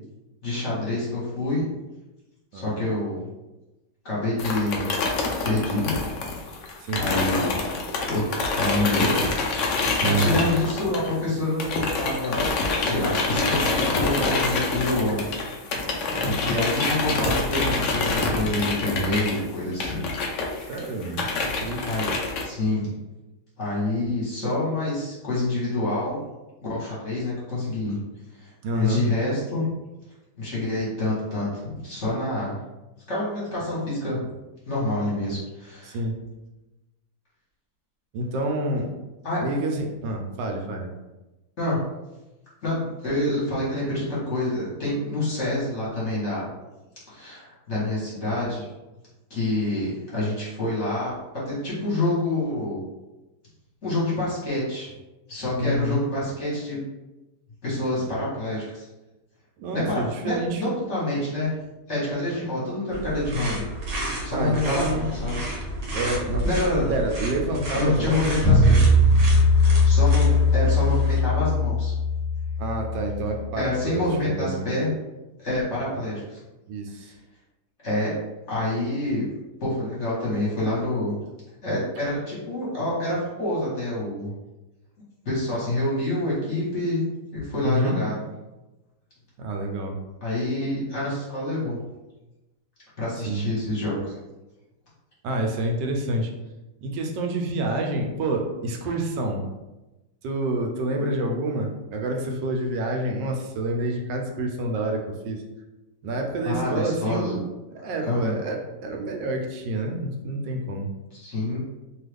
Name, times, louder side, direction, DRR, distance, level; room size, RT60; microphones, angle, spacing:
voice 1, 0.4-1.6 2.5-3.2 4.0-4.9 5.4-5.9 7.0-7.5 8.1-9.5 10.0-12.5 12.8-15.3 16.2-20.1 21.8-22.1 22.4-22.9 23.6-26.2 26.6-28.0 28.3-29.7 30.4-32.6 33.1-34.3 34.7-36.0 39.2-39.4 41.6-41.8 42.6-46.5 47.1-48.6 49.3-51.1 51.4-52.8 53.8-54.9 55.3-56.8 57.6-58.9 59.7-61.5 61.9-63.6 64.2-65.4 66.4-66.9 67.7-68.8 69.8-71.9 73.6-74.9 75.4-76.4 77.0-77.1 77.8-78.1 78.5-79.2 79.6-81.1 81.6-84.3 85.2-87.0 87.3-88.2 90.2-91.8 93.0-94.2 100.9-101.1 106.4-107.4 107.8-108.3 111.1-111.6, left 1 dB, 45° left, -7 dB, 1.2 m, -27 dB
sound 1, 4.4-11.3 11.6-22.4, left 3 dB, 75° left, 0.7 m, -26 dB
voice 2, 6.8-7.1 10.0-10.5 16.2-16.5 20.7-21.9 28.6-29.0 35.9-36.2 38.1-38.9 39.4-40.9 55.6-56.0 59.6-60.6 64.3-65.1 65.9-66.5 66.9-68.2 72.6-74.7 76.7-77.1 87.6-88.0 89.4-90.0 93.3-93.4 95.2-96.3 96.8-99.4 100.2-105.4 106.0-107.4 107.8-110.9, right 1 dB, 85° right, 2 dB, 1.2 m, -28 dB
sound 2, 62.9-71.2, right 1 dB, 70° right, 1.3 m, -31 dB
sound 3, 68.4-73.5, left 2 dB, 45° right, 0.9 m, -19 dB
3.0 x 2.3 x 3.3 m, 1.0 s
omnidirectional pair, 1.9 m